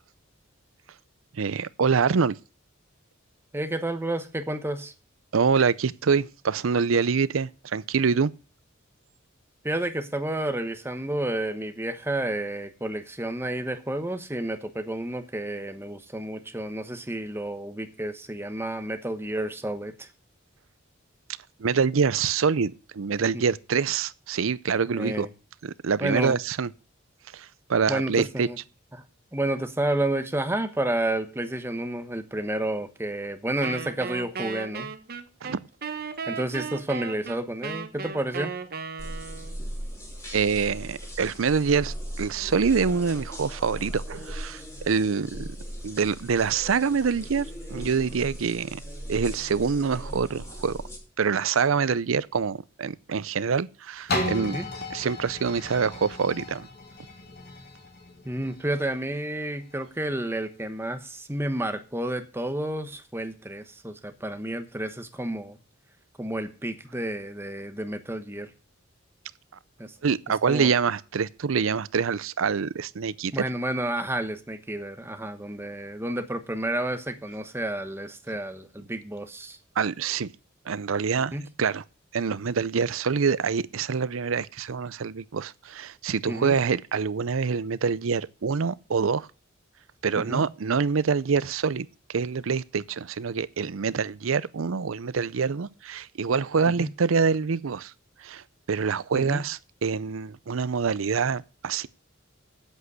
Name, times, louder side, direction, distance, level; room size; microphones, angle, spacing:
voice 1, 1.3-2.4 5.3-8.3 21.6-25.3 25.6-26.7 27.3-28.5 35.4-35.6 40.3-45.5 45.8-48.8 49.1-50.8 51.2-54.6 54.9-56.7 70.0-73.4 79.8-80.3 80.7-81.8 82.1-89.3 90.0-97.9 98.2-101.9, right 5 dB, 75° right, 0.5 m, -25 dB
voice 2, 3.5-4.9 9.6-20.1 24.9-25.3 26.0-26.4 27.9-28.6 28.9-29.0 29.3-34.9 36.3-38.5 54.4-54.7 58.2-65.6 66.2-68.5 69.8-69.9 70.5-70.7 73.3-79.6 81.3-81.4 86.3-86.5 90.3-90.4 96.8-96.9 99.1-99.4, right 1 dB, 10° right, 1.1 m, -30 dB
Wind instrument woodwind instrument, 33.6-39.6, right 5 dB, 50° right, 1.0 m, -36 dB
sound 1, 39.0-51.0, equal, 15° left, 3.0 m, -38 dB
sound 2, 54.1-59.8 60.4-60.5, left 1 dB, 50° left, 3.2 m, -35 dB
8.4 x 8.0 x 7.9 m
head